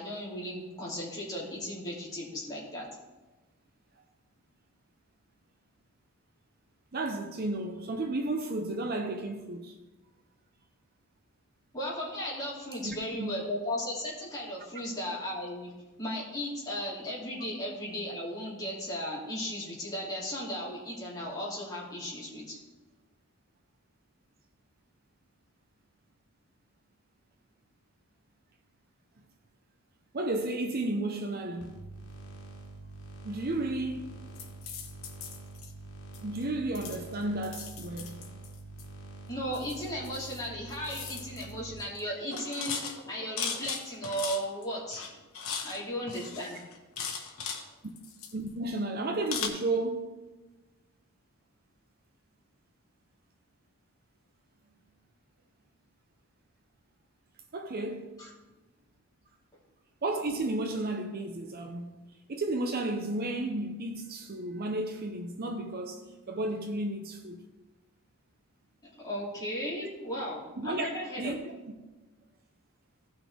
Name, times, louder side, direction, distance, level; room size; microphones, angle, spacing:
voice 1, 0.0-2.9 11.7-15.7 16.0-22.6 39.3-42.8 43.1-45.1 45.6-46.6 58.2-58.3 69.0-71.4, equal, 15° left, 2.9 m, -36 dB
voice 2, 6.9-9.7 12.8-13.3 30.1-31.8 33.2-34.1 36.2-38.2 48.3-50.1 57.5-58.1 60.0-62.0 62.3-67.4 70.6-70.9 71.2-71.4 71.7-71.8, right 2 dB, 45° right, 0.7 m, -33 dB
sound 1, 31.6-41.8, right 2 dB, 90° left, 1.6 m, -46 dB
sound 2, 34.4-35.7 36.1-36.4 36.8-38.8 39.5-40.5 40.7-41.5 41.8-42.0 42.3-44.6 44.9-45.8 46.1-47.6 48.0-48.7 49.3-49.5, left 6 dB, 70° left, 1.4 m, -38 dB
16.0 x 6.1 x 3.6 m
head